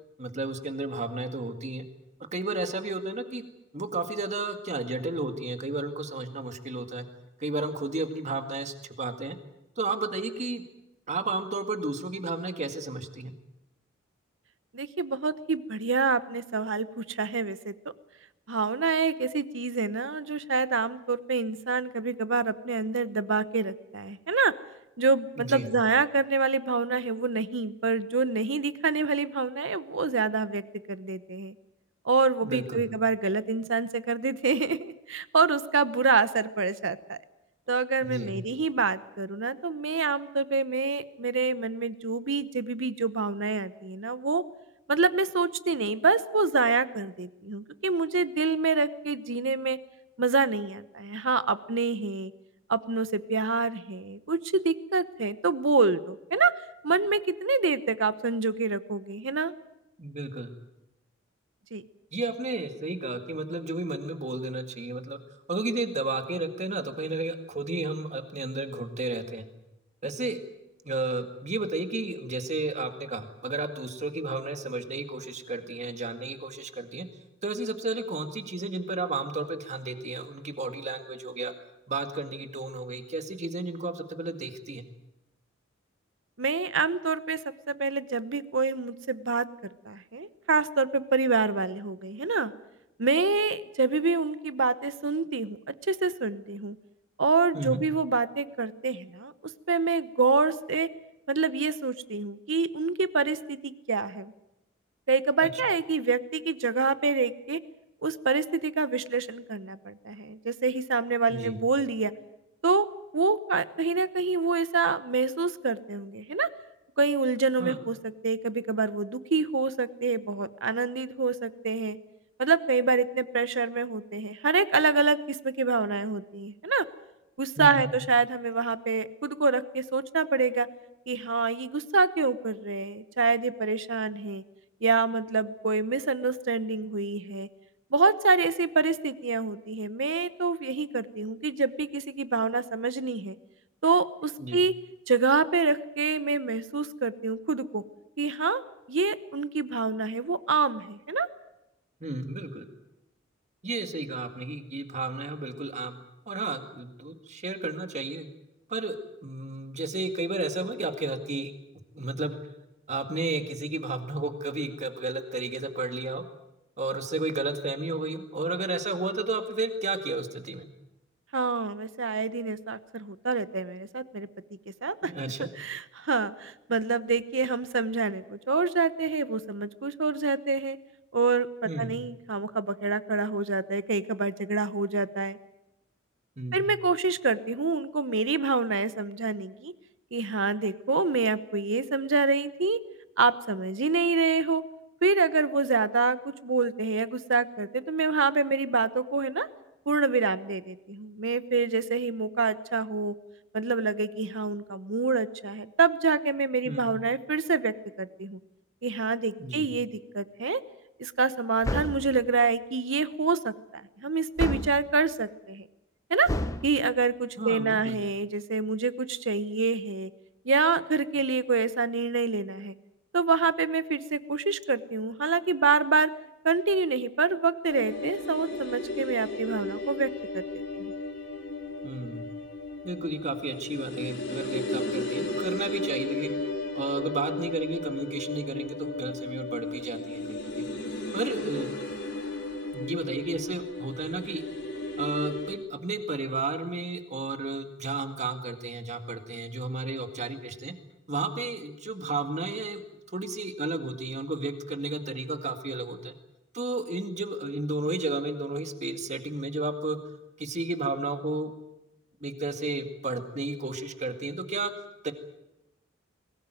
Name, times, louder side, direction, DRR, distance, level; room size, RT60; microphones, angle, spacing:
voice 1, 0.2-1.8 2.3-3.4 3.7-7.0 7.4-9.4 9.8-10.6 11.1-13.3 25.4-25.7 32.4-32.8 38.0-38.3 60.0-60.5 62.1-65.2 65.5-69.5 70.0-70.4 70.8-77.1 77.4-81.5 81.9-84.8 97.5-97.8 105.4-105.5 111.3-111.5 117.6-117.8 127.6-127.9 144.4-144.6 152.0-152.7 153.6-156.0 156.3-158.3 158.7-161.5 161.9-162.4 162.9-166.2 166.8-170.7 175.0-175.5 181.6-181.9 186.4-186.6 206.7-207.0 209.4-209.7 217.4-218.0 231.8-232.2 232.8-236.3 236.8-240.7 241.1-241.7 242.7-244.4 245.0-250.7 251.1-252.8 253.1-256.1 256.5-260.0 260.4-261.5 262.2-264.7 265.0-265.1, right 2 dB, 35° right, 9 dB, 2.0 m, -32 dB
voice 2, 14.7-17.7 18.5-24.5 25.0-31.5 32.0-37.2 37.7-44.4 44.9-49.8 50.2-52.3 52.7-56.5 56.8-59.5 61.7-61.8 86.4-87.4 87.7-89.5 89.8-92.5 93.0-96.7 97.2-99.3 99.7-100.9 101.3-104.3 105.1-107.6 108.0-112.1 112.6-112.9 113.1-116.5 117.0-122.0 122.4-126.9 127.4-130.7 131.1-134.4 134.8-137.5 137.9-143.4 143.8-144.7 145.1-147.8 148.2-148.6 148.9-151.3 171.3-174.3 174.8-175.1 175.4-180.8 181.1-185.4 186.5-189.7 190.1-192.8 193.2-194.6 195.0-196.2 196.4-199.5 199.9-203.1 203.5-208.4 208.8-210.6 211.0-213.5 214.0-215.7 216.1-216.3 216.6-220.1 220.4-222.7 223.1-226.1 226.4-230.4 230.8-230.9, right 4 dB, 75° right, 16 dB, 1.0 m, -26 dB
sound 1, 211.6-212.2 214.4-214.9 216.3-216.7, left 1 dB, 15° left, 0.8 m, -30 dB
sound 2, 227.7-245.6, left 2 dB, 65° left, 4.5 m, -34 dB
21.5 x 19.0 x 9.1 m, 0.90 s
head